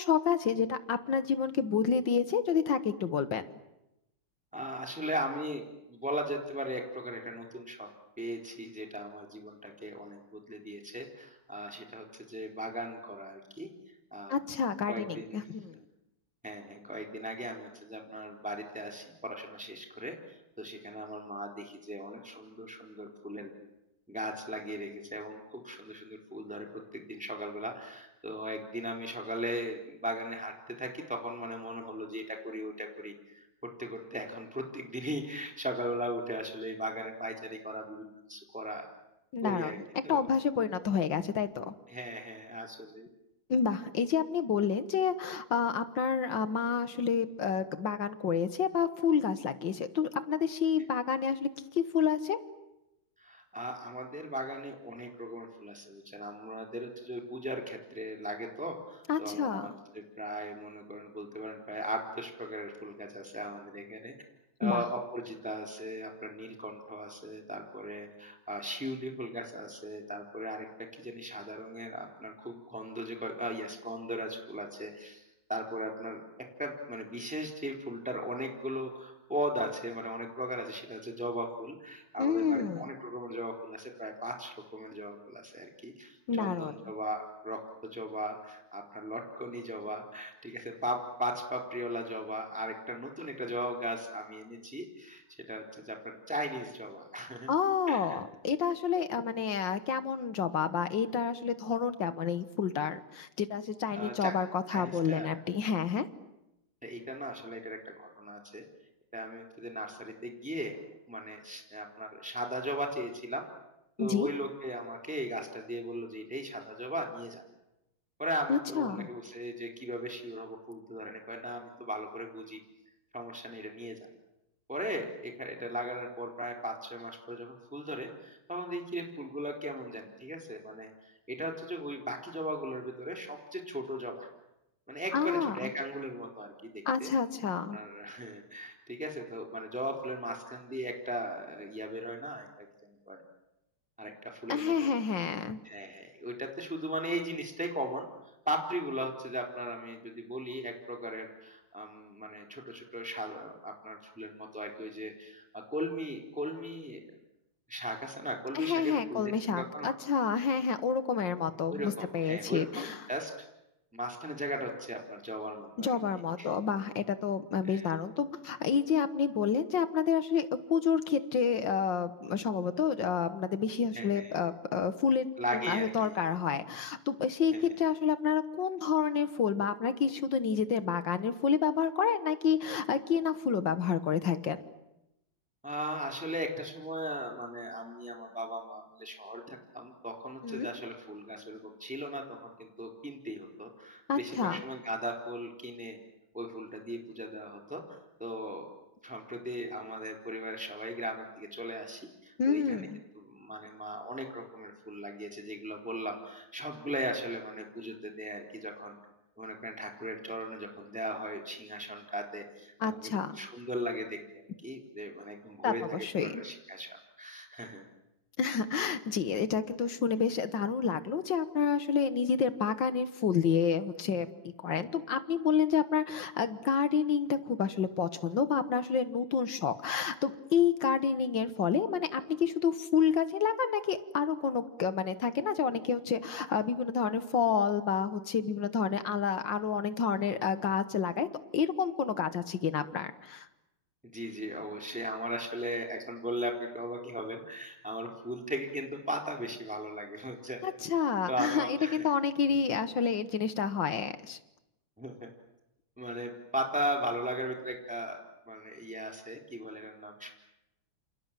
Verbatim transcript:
শখ আছে যেটা আপনার জীবনকে বদলে দিয়েছে? যদি থাকে একটু বলবেন। আ আসলে আমি বলা যেতে পারে এক প্রকার একটা নতুন শখ পেয়েছি যেটা আমার জীবনটাকে অনেক বদলে দিয়েছে। আ সেটা হচ্ছে যে বাগান করা আরকি। আ আচ্ছা, গার্ডেনিং। কয়েকদিন হুম। হ্যাঁ, হ্যাঁ, কয়েকদিন আগে আমি হচ্ছে যে আপনার বাড়িতে আসি পড়াশোনা শেষ করে। তো সেখানে আমার মা দেখি যে অনেক সুন্দর, সুন্দর ফুলের গাছ লাগিয়ে রেখেছে এবং খুব সুন্দর, সুন্দর ফুল ধরে প্রত্যেকদিন সকালবেলা। তো একদিন আমি সকালে বাগানে হাঁটতে থাকি তখন মানে মনে হলো যে এটা করি, ওইটা করি। করতে, করতে এখন প্রত্যেকদিনই সকালবেলা উঠে আসলে এই বাগানে পায়চারি করা, বিভিন্ন কিছু করা করি দারুণ। আরকি। তো একটা অভ্যাসে পরিণত হয়ে গেছে, তাই তো? হ্যাঁ, হ্যাঁ, আসলেই। বাহ! এই যে আপনি বললেন যে আ আপনার আ মা আসলে আ বাগান করেছে বা ফুল গাছ লাগিয়েছে। তো আপনাদের সেই বাগানে আসলে কি, কি ফুল আছে? আ আমাদের বাগানে অনেক রকমের ফুল আছে বুঝছেন? আমাদের হচ্ছে যে ওই পূজার ক্ষেত্রে লাগে তো। তো আচ্ছা। আমার হচ্ছে যে প্রায় মনে করেন বলতে পারেন প্রায় আট দশ প্রকারের ফুল গাছ আছে আমাদের এখানে। আ বাহ! অপরাজিতা আছে, আপনার নীলকণ্ঠ আছে, তারপরে আ শিউলি ফুল গাছ আছে, তারপরে আরেকটা কি জানি সাদা রঙের আপনার খুব গন্ধ যে ক আ ইয়েস গন্ধরাজ ফুল আছে। তারপরে আপনার একটা মানে বিশেষ যে ফুলটার অনেকগুলো পদ আছে, মানে অনেক প্রকার আছে সেটা হচ্ছে জবা ফুল। আমাদের বাড়িতে হুম, অনেক রকমের জবা ফুল আছে। প্রায় পাঁচ রকমের জবা ফুল আছে আরকি। চন্দন দারুণ। জবা, রক্ত জবা, আপনার লটকনি জবা, ঠিক আছে? পাপ পাঁচ পাপড়িওয়ালা জবা। আরেকটা নতুন একটা জবা গাছ আমি এনেছি। সেটা হচ্ছে যে আপনার চাইনিজ জবা। ও! এটা আসলে আ মানে আ কেমন জবা বা এটার আসলে ধরন কেমন এই ফুলটার? যেটা হচ্ছে আ চাইনিজ চা জবার কথা চাইনিজটা বললেন আপনি। হ্যাঁ, হ্যাঁ। এইটা না আসলে এটার একটা ঘটনা আছে। এটা আমি হচ্ছে যে নার্সারিতে গিয়ে মানে সা আপনার সাদা জবা চেয়েছিলাম। তো জি। ওই লোকে আমাকে এই গাছটা দিয়ে বলল যে, "এটাই সাদা জবা, নিয়ে যান।" পরে আমি পরে আচ্ছা। উনাকে বলছি যে, "কিভাবে সিউর হবো? ফুল তো ধরে নাই।" কয়, "না, আমি তো ভালো করে বুঝি। সমস্যা নেই, এটা নিয়ে যান।" পরে এখা এটা লাগানোর পর প্রায় পাঁচ ছয় মাস পরে যখন ফুল ধরে, তখন দেখি কিরে ফুলগুলা কেমন জানি, ঠিক আছে? মানে এটা হচ্ছে যে ওই বাকি জবাগুলোর ভেতরে সবচেয়ে ছোট জবা। মানে আ একবারে ছোট, এক আঙ্গুলের মতো আরকি দেখতে। আচ্ছা, আচ্ছা। আপনার ঠিক আছে? তো মানে জবা ফুলের মাঝখান দিয়ে একটা আহ, ইয়া বের হয় না? এটা কি জানি কয়? আরেকটা ফুলের হ্যাঁ, মতো হ্যাঁ, হ্যাঁ। হ্যাঁ, হ্যাঁ। ওইটাতে শুধু মানে এই জিনিসটাই কমন। পাপড়িগুলা হচ্ছে যে আপনার আমি যদি বলি এক প্রকারের আম মানে ছোট, ছোট সাদা আপনার ফুলের মতো আরকি ওই যে আ কলমি, কলমি শাক আছে না? কলমি হ্যাঁ, শাকের হ্যাঁ, ফুল কলমি দেখছেন শাক। কখনো? আচ্ছা, হ্যাঁ, হ্যাঁ, ওরকমের মতো বুঝতে ঐরকম, হ্যাঁ, পেরেছি। ঐরকম জাস্ট মাঝখানের জায়গাটা হচ্ছে আপনার জবার মতো জবার আরকি। মতো। বাহ! এটা তো আ বেশ হ্যাঁ, দারুণ। তো এই যে আপনি বললেন যে আপনাদের আসলে আ পুজোর ক্ষেত্রে আ সম্ভবত আ আপনাদের বেশি হ্যাঁ, আসলে হ্যাঁ। আ আ ফুলের লাগে আ আরকি। দরকার হয়। তো সেই হ্যাঁ, হ্যাঁ। ক্ষেত্রে আসলে আপনারা কোন ধরনের ফুল বা আপনারা কি শুধু নিজেদের বাগানের ফুলই ব্যবহার করেন নাকি আ কেনা ফুলও ব্যবহার করে থাকেন? আ আসলে একটা সময় আ মানে আমি আমার বাবা-মা মিলে শহরে থাকতাম। তখন হচ্ছে হুম। যে আসলে ফুল গাছ ওরকম ছিল না। তখন কিন্তু কিনতেই হতো। আচ্ছা। বেশিরভাগ সময় গাঁদা ফুল কিনে ওই ফুলটা দিয়ে পূজা দেওয়া হতো। তো সম্প্রতি আমাদের পরিবারের সবাই গ্রামের দিকে চলে আসি। তো হুম। এইখানে কিন্তু মানে মা অনেক রকমের ফুল লাগিয়েছে যেগুলো বললাম। সবগুলাই আসলে মানে পুজোতে দেয় আরকি যখন মনে করেন ঠাকুরের চরণে যখন দেওয়া হয় সিংহাসনটাতে আমার কাছে আচ্ছা। খুব সুন্দর লাগে দেখতে আরকি। যে মানে একদম তা ভরে তো থাকে অবশ্যই। পুরোটা সিংহাসন। জি, এটা কিন্তু শুনে বেশ দারুণ লাগলো যে আপনারা আসলে নিজেদের বাগানের ফুল দিয়ে হচ্ছে ই করেন। তো আপনি বললেন যে আপনার আ গার্ডেনিং টা খুব আসলে পছন্দ বা আপনার আসলে নতুন শখ। তো এই গার্ডেনিং এর ফলে মানে আপনি কি শুধু ফুল গাছই লাগান নাকি আরো কোনো ক মানে থাকে না যে অনেকে হচ্ছে আ বিভিন্ন ধরনের ফল বা হচ্ছে বিভিন্ন ধরনের আলা আরো অনেক ধরনের আ গাছ লাগায়। তো এরকম কোনো গাছ আছে কিনা আপনার? জি, জি, অবশ্যই। আমার আসলে এখন বললে আপনি একটু অবাকই হবেন। আমার ফুল থেকে কিন্তু পাতা বেশি ভালো লাগে বুঝছেন? আচ্ছা, তো আমার এটা কিন্তু অনেকেরই আসলে এই জিনিসটা হয়। মানে পাতা ভালো লাগার ভিতরে একটা মানে ইয়ে আছে, কি বলে এটার নাম?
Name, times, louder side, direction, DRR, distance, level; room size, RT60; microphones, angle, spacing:
voice 1, 0.0-3.6 14.3-15.8 39.3-39.7 40.1-41.7 43.5-52.4 59.1-59.7 64.6-64.8 82.2-82.8 86.3-86.7 97.5-106.1 114.0-114.3 118.5-119.1 135.1-135.7 136.9-137.8 144.5-145.6 158.6-163.0 165.8-175.3 175.7-184.6 190.4-190.7 194.1-194.6 202.4-203.0 212.8-213.4 215.6-216.4 218.4-241.3 241.5-243.5 250.6-254.4, left 7 dB, 60° left, 12 dB, 1.9 m, -29 dB
voice 2, 4.5-7.9 8.2-14.3 14.9-15.4 16.4-20.2 20.6-23.5 24.1-39.0 39.4-39.8 40.0-40.2 41.9-43.1 53.2-64.1 64.6-70.7 70.9-76.2 76.6-97.5 97.9-98.2 103.9-104.4 104.7-105.3 106.8-108.6 109.1-110.8 111.1-113.4 114.0-117.4 118.2-122.6 123.1-124.0 124.7-134.3 134.9-137.1 137.5-143.2 144.0-144.9 145.6-148.1 148.5-157.0 157.7-159.9 161.7-163.3 163.9-166.5 167.6-167.9 173.9-174.3 175.4-176.2 177.5-177.7 185.6-196.0 196.3-197.8 198.2-198.7 199.0-202.9 203.2-208.9 209.4-214.2 214.6-217.8 224.7-224.9 244.0-250.6 251.3-252.0 255.0-255.3 256.0-258.2 258.5-260.3, equal, 5° right, 2 dB, 4.0 m, -38 dB
28.5 x 28.0 x 7.6 m, 0.89 s
omnidirectional pair, 2.3 m